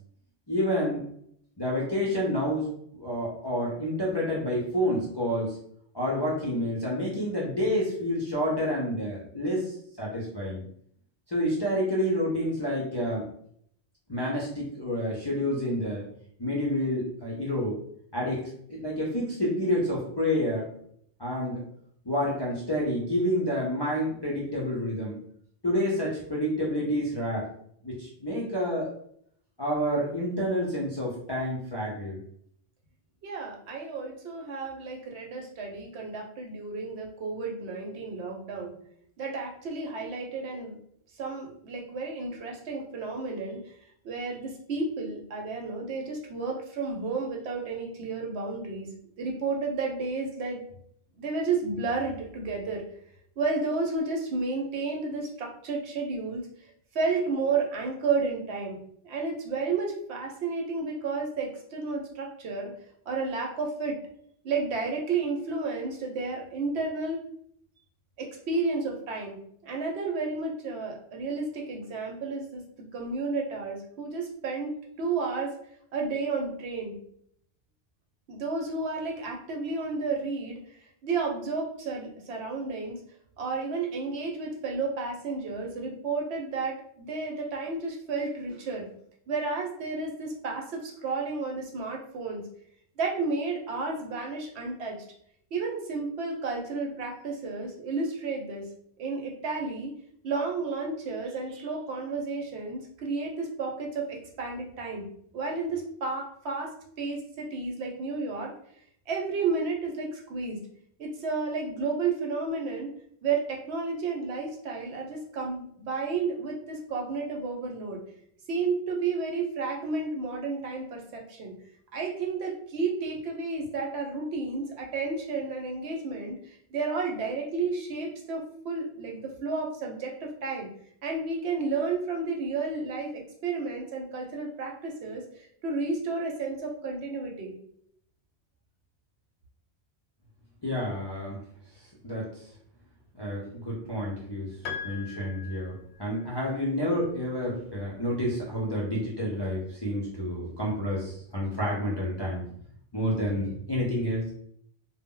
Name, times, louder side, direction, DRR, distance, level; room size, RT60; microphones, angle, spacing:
voice 1, 0.5-1.0 1.6-5.6 5.9-10.6 11.3-13.3 14.1-16.0 16.4-17.8 18.1-20.7 21.2-21.6 22.1-25.2 25.6-27.5 27.8-29.0 29.6-32.2 140.6-141.4 142.0-142.5 143.1-144.5 144.8-152.5 152.9-154.3, equal, 35° left, -6 dB, 0.4 m, -29 dB
voice 2, 33.2-38.7 39.2-40.8 41.2-43.6 44.0-48.9 49.2-50.6 51.2-52.8 53.4-56.4 56.9-58.8 59.0-62.7 63.1-64.0 64.4-67.2 68.2-69.4 69.6-72.6 72.9-74.7 75.0-75.5 75.9-77.0 78.3-80.6 81.0-83.0 83.4-88.9 89.3-92.4 93.0-95.0 95.5-98.7 99.0-99.9 100.2-105.1 105.3-106.7 107.0-108.5 109.1-110.6 111.0-112.9 113.2-118.0 118.5-121.5 121.9-130.7 131.0-137.6, right 4 dB, 75° right, 1 dB, 0.9 m, -32 dB
Piano, 144.6-146.3, left 7 dB, 75° left, 0.8 m, -40 dB
2.0 x 2.0 x 3.6 m, 0.66 s
omnidirectional pair, 1.1 m